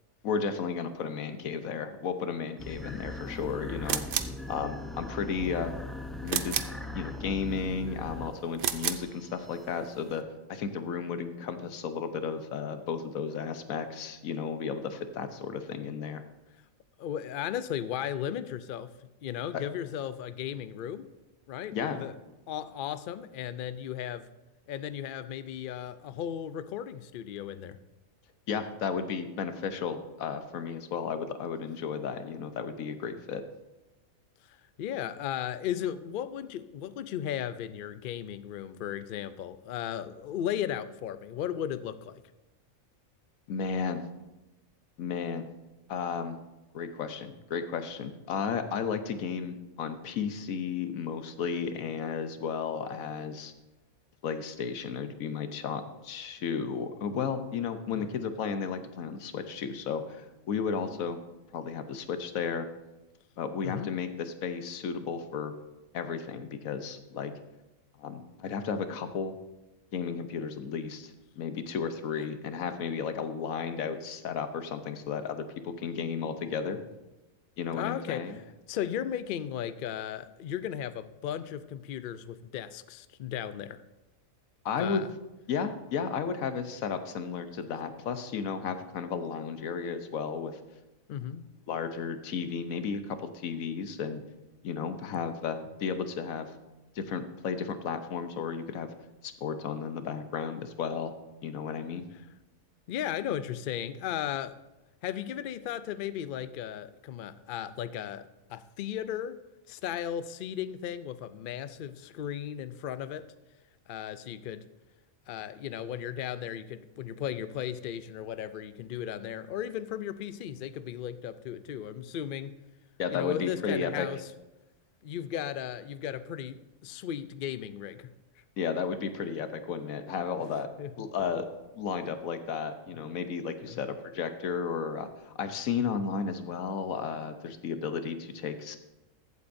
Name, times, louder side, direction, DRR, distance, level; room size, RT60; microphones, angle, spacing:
voice 1, 0.2-4.0 4.5-5.7 6.2-6.6 6.9-10.2 10.5-16.2 21.7-22.1 28.5-33.4 43.5-44.0 45.0-45.5 45.9-46.4 46.7-53.5 54.2-61.2 61.5-62.7 63.4-65.5 65.9-67.3 68.0-69.3 69.9-76.8 77.6-78.4 84.6-85.0 85.5-90.6 91.7-94.2 94.6-96.5 96.9-98.9 99.2-101.1 101.4-102.0 123.0-124.1 128.6-130.7 131.0-138.8, left 6 dB, 85° left, 9 dB, 1.2 m, -33 dB
sound 1, 2.6-10.2, left 2 dB, ahead, 0.4 m, -40 dB
Brownie Hawkeye Camera Shutter, 3.8-4.4 6.3-6.8 8.5-9.1, right 9 dB, 60° right, 0.6 m, -30 dB
voice 2, 17.0-18.9 19.2-21.1 21.5-22.1 22.5-24.3 24.7-27.8 34.8-42.2 57.9-58.1 63.6-63.9 77.7-78.2 78.7-83.8 84.8-85.1 91.1-91.5 102.9-104.5 105.0-108.2 108.5-109.4 109.7-113.2 113.9-114.6 115.3-122.5 123.1-124.3 125.0-128.1 130.8-131.1 133.7-133.8, left 10 dB, 65° left, 13 dB, 0.5 m, -36 dB
15.0 x 8.1 x 2.6 m, 1.0 s
omnidirectional pair, 1.4 m